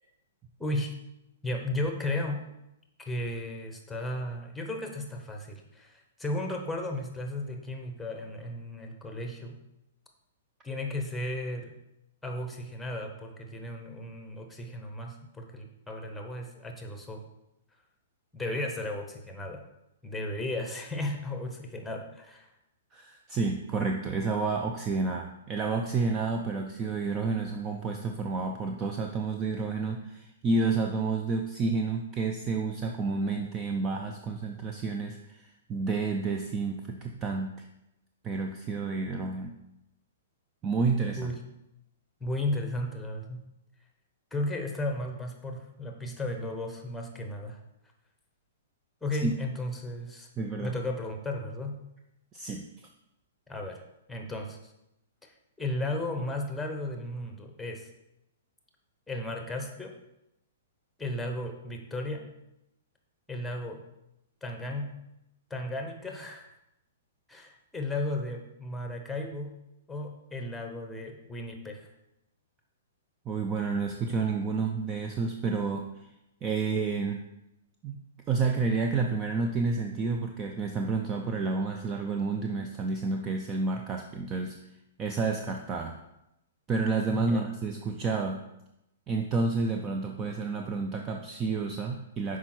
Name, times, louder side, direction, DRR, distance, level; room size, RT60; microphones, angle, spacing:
voice 1, 0.6-0.9 1.4-2.5 3.0-9.6 10.6-11.8 12.2-17.2 18.3-19.6 20.0-22.5 41.2-41.4 42.2-43.4 44.3-47.6 49.0-50.3 50.6-51.8 53.5-53.8 54.1-54.6 55.2-55.3 55.6-57.9 59.1-59.9 61.0-62.3 63.3-63.8 64.4-64.9 65.5-66.5 67.3-69.6 69.9-71.9 87.1-87.5, left 1 dB, 5° left, 3 dB, 1.1 m, -34 dB
voice 2, 22.9-37.6 38.2-39.5 40.6-41.3 49.2-49.3 50.4-50.8 52.3-52.9 73.3-75.9 76.4-77.2 77.8-78.0 78.3-84.6 85.0-86.0 86.7-88.4 89.1-92.4, right 4 dB, 25° right, 3 dB, 0.5 m, -30 dB
5.7 x 4.7 x 4.4 m, 0.87 s
hypercardioid pair, 130°, 0 cm